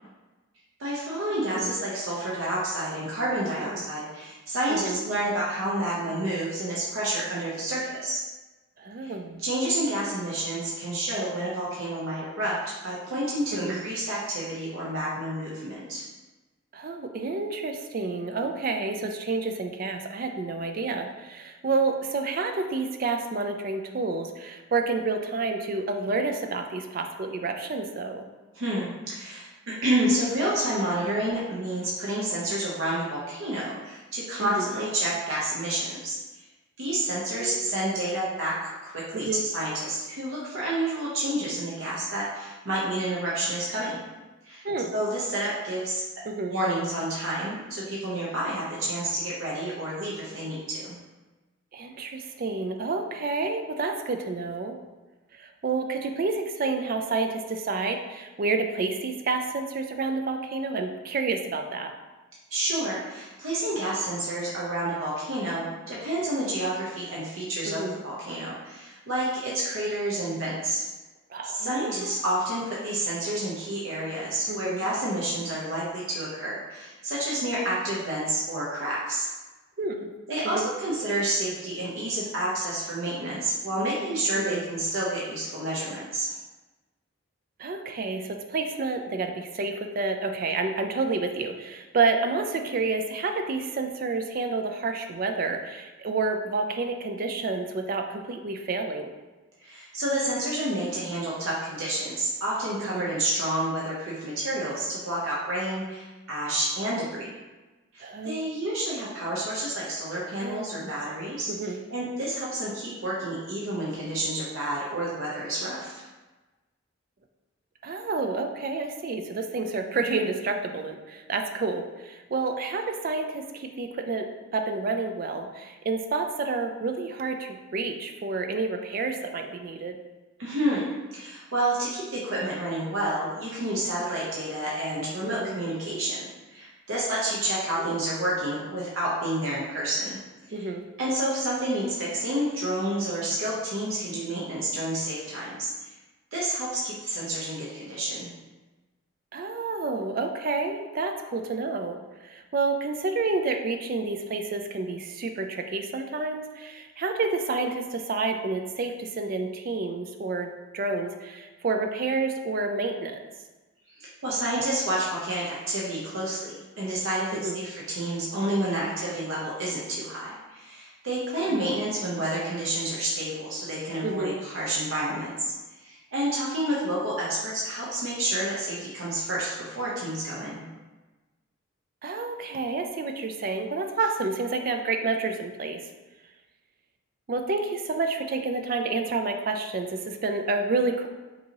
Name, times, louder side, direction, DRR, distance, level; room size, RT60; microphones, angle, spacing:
voice 1, 0.8-8.2 9.0-9.1 9.4-16.0 28.5-36.1 36.8-39.3 39.5-44.0 44.4-44.6 44.9-46.0 46.5-51.0 62.5-70.8 71.5-79.3 80.3-86.3 99.6-107.3 107.9-116.0 130.4-140.2 140.5-140.6 141.0-145.9 146.3-148.3 163.9-180.6, right 1 dB, 85° right, -6 dB, 0.8 m, -29 dB
voice 2, 4.7-5.0 8.8-9.4 13.5-13.8 16.7-28.2 34.4-34.7 37.3-37.7 39.1-39.4 44.6-44.9 46.3-46.5 51.7-54.8 55.3-61.9 67.7-68.0 71.3-72.0 74.5-74.8 79.8-80.1 80.5-80.7 84.4-84.7 87.6-99.1 102.9-103.1 108.0-108.4 110.4-110.9 111.5-111.8 117.8-124.3 124.5-130.0 135.2-135.6 137.7-138.0 140.5-140.9 149.3-160.5 160.7-163.2 167.3-167.6 171.5-172.2 174.0-174.4 182.0-185.8 187.3-191.1, right 3 dB, 45° right, 5 dB, 0.4 m, -29 dB
5.3 x 2.8 x 2.9 m, 1.2 s
head